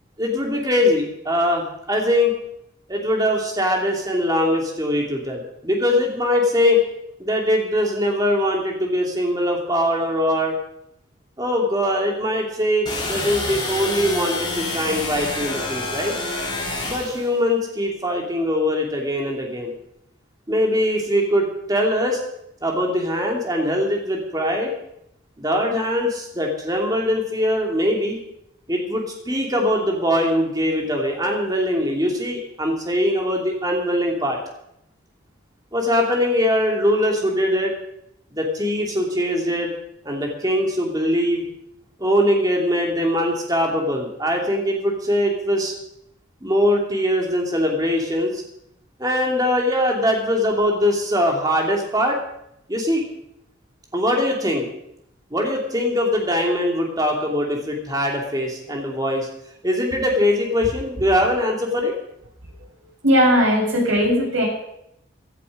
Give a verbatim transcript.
It would be crazy. Uh, I think it would have saddest and longest story to tell because it might say that it does never wanted to be a symbol of power or war. Oh God, it might say that it only wanted to shine brightly in peace, right? But humans keep fighting over it again and again. Maybe if we could tell us about the hands and held it with pride, the hands that trembled in fear, maybe it would speak about the boy who gave it away unwillingly. You see, I'm saying about the unwilling part. What's happening here? Rulers who did it, the thieves who chased it, and the kings who believed owning it made them unstoppable. I think it would say it was more tears than celebrations. And uh, yeah, that was about this uh, hardest part. You see, what do you think? What do you think of the diamond would talk about if it had a face and a voice? Isn't it a crazy question? Do you have an answer for it? Yeah, it's a crazy thing.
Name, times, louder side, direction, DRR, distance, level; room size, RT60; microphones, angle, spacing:
voice 1, 0.2-2.3 2.9-6.8 7.2-10.5 11.4-16.1 16.8-19.7 20.5-22.2 22.6-24.7 25.4-28.2 28.7-34.4 35.7-37.7 38.3-39.7 40.0-41.4 42.0-45.7 46.4-48.4 49.0-52.2 52.7-53.0 53.9-54.7 55.3-59.3 59.6-61.9, left 1 dB, 20° right, 0 dB, 2.6 m, -22 dB
sound 1, 12.9-17.3, left 2 dB, 20° left, 3.7 m, -28 dB
voice 2, 63.0-64.5, equal, 80° right, -1 dB, 6.0 m, -17 dB
16.5 x 11.0 x 5.2 m, 0.79 s
head